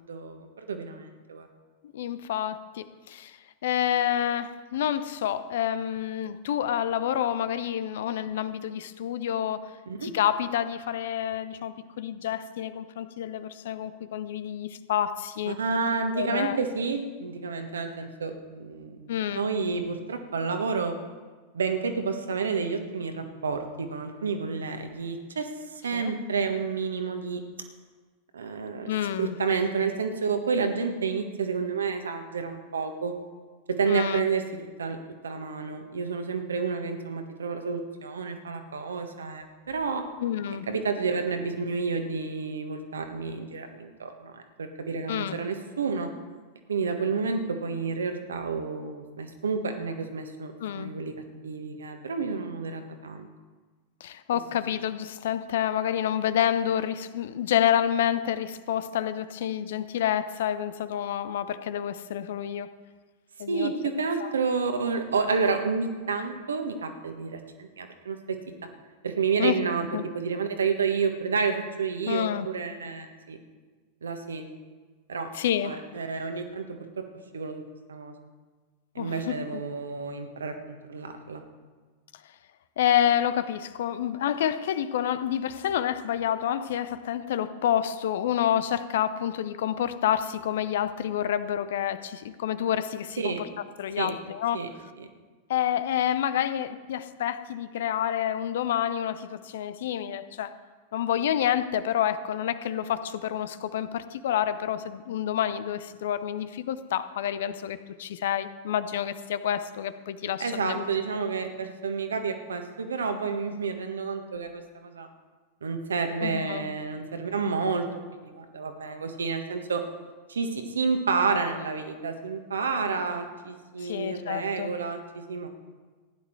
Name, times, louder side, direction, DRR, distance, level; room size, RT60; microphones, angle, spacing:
voice 1, 0.1-1.5 9.9-10.1 15.5-19.1 19.3-20.9 21.5-27.4 28.3-28.9 29.2-33.1 33.8-34.4 34.8-35.0 35.2-40.0 40.7-46.1 46.7-51.1 51.4-53.3 63.5-68.2 69.0-69.9 70.1-73.4 74.0-74.5 75.1-75.3 75.6-76.8 77.3-77.6 77.9-78.1 78.9-81.4 93.2-93.4 94.0-94.1 94.5-94.7 95.0-95.1 110.4-115.1 115.6-117.8 118.1-119.8 120.3-125.5, right 5 dB, 70° right, 6 dB, 1.5 m, -30 dB
voice 2, 1.9-9.7 10.0-15.6 16.2-16.6 19.1-19.5 25.9-26.1 28.9-29.4 33.9-34.2 40.2-40.7 45.1-45.3 50.6-50.9 54.0-62.7 63.4-63.7 64.2-64.3 69.4-69.6 69.9-70.0 72.1-72.5 75.3-75.8 79.0-79.6 82.8-93.5 93.8-94.6 95.5-100.5 100.9-110.9 116.2-116.6 123.8-124.7, left 10 dB, 60° left, 13 dB, 0.7 m, -28 dB
15.5 x 10.5 x 4.6 m, 1.4 s
figure-of-eight pair, 90°, 0 cm